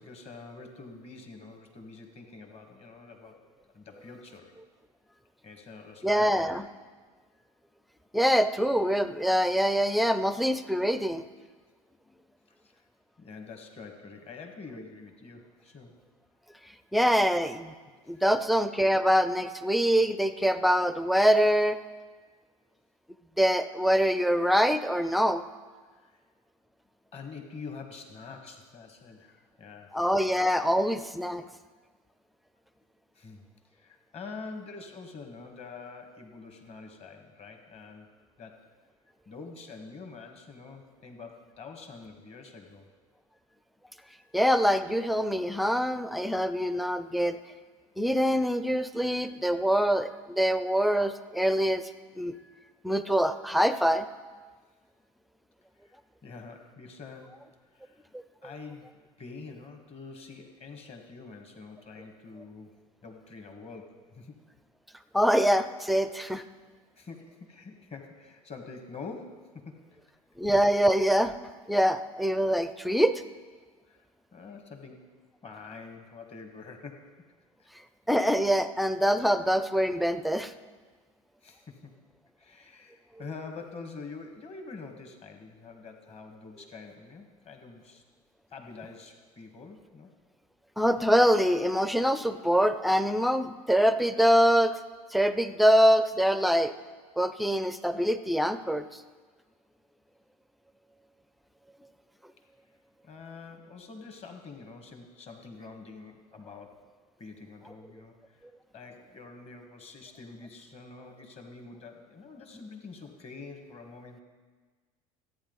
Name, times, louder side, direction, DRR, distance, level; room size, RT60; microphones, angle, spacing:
voice 1, 0.0-3.4 3.7-4.5 5.4-6.6 12.6-12.9 13.2-15.9 25.9-26.2 27.1-30.0 33.1-33.4 33.7-38.1 38.4-38.6 39.3-42.9 55.8-55.9 56.2-57.4 57.7-58.0 58.4-62.7 63.0-64.3 67.0-69.9 73.9-74.1 74.3-75.1 75.4-77.1 77.6-77.7 81.4-81.9 82.4-88.0 88.5-90.1 103.0-106.8 107.2-108.4 108.7-114.2, left 4 dB, 35° left, 4 dB, 1.7 m, -46 dB
voice 2, 6.0-6.6 8.1-11.2 16.9-17.7 18.1-21.8 23.4-25.4 29.9-31.4 44.3-47.4 48.0-51.8 52.2-52.4 52.8-54.1 65.1-66.4 70.4-71.3 71.7-73.2 78.1-80.5 90.8-94.8 95.1-96.7 97.2-99.0, equal, ahead, 12 dB, 0.5 m, -24 dB
13.5 x 8.8 x 4.0 m, 1.4 s
hypercardioid pair, 75°, 19 cm